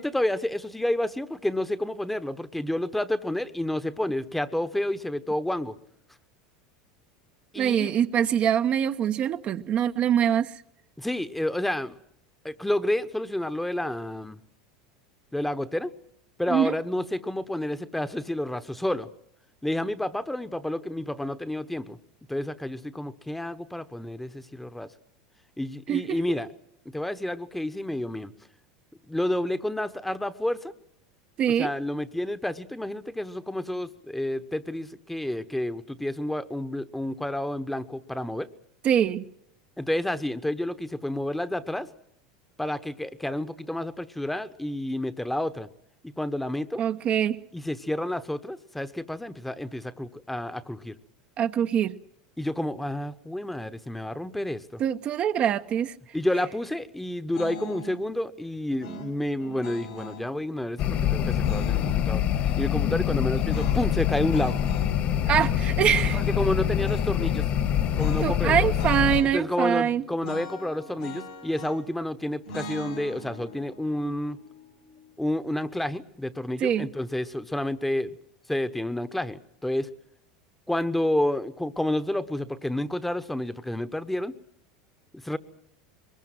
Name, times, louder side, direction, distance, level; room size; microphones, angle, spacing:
voice 1, 0.0-5.8 7.5-7.9 11.0-11.9 12.4-14.4 15.3-15.9 16.4-19.1 19.6-22.0 22.3-24.9 25.6-26.5 26.9-28.3 29.1-30.7 31.6-38.5 39.8-41.9 42.6-45.7 46.0-46.8 47.5-51.0 52.4-54.8 56.1-62.2 62.6-64.6 66.1-67.5 68.0-68.7 69.2-74.4 75.2-78.2 78.5-79.9 80.7-84.3 85.2-85.4, left 1 dB, 5° left, 1.1 m, -30 dB
voice 2, 7.6-10.5 16.5-16.7 25.9-26.2 31.4-31.7 38.8-39.3 46.8-47.4 51.4-51.9 54.8-55.9 65.3-66.2 68.2-70.0 76.6-76.9, right 9 dB, 45° right, 0.9 m, -24 dB
sound 1, 57.3-58.0 58.8-60.3 61.3-62.7 63.5-65.0 65.8-67.1 67.9-68.3 68.6-69.4 70.2-72.0 72.5-75.5, left 1 dB, 90° left, 5.1 m, -41 dB
sound 2, 60.8-69.2, left 10 dB, 55° left, 2.0 m, -25 dB
23.0 x 20.5 x 7.8 m
hypercardioid pair, 95°, 3 cm